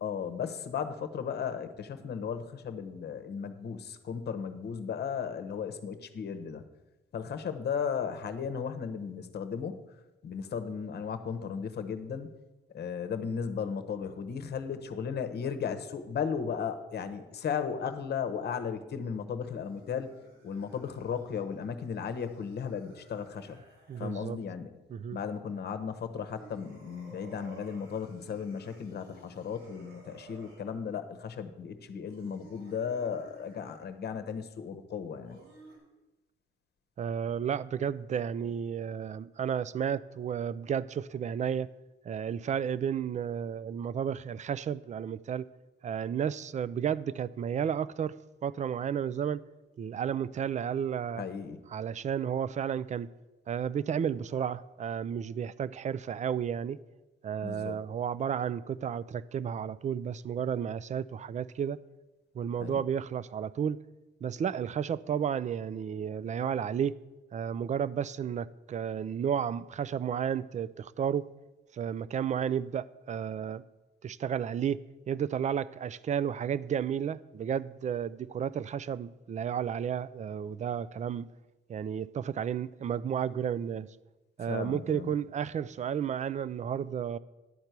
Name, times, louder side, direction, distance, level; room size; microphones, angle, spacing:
voice 1, 0.0-6.6 7.1-9.8 10.2-12.3 12.7-20.1 20.4-23.6 24.0-24.7 25.1-35.4 51.2-51.6 57.4-57.7 62.6-62.8 84.5-85.1, left 7 dB, 55° left, 0.9 m, -35 dB
sound 1, 19.4-24.2 26.0-30.6 32.0-34.0 35.2-35.8, right 3 dB, 90° right, 3.4 m, -55 dB
voice 2, 23.9-24.4 24.9-25.2 37.0-41.7 42.0-45.5 45.8-48.2 48.4-49.4 49.8-51.3 51.7-53.1 53.5-56.8 57.2-61.8 62.3-63.8 64.2-67.0 67.3-71.3 71.7-73.6 74.0-81.3 81.7-84.0 84.4-87.2, right 8 dB, 35° right, 0.4 m, -32 dB
11.0 x 4.5 x 8.0 m
cardioid pair, 90°, 20 cm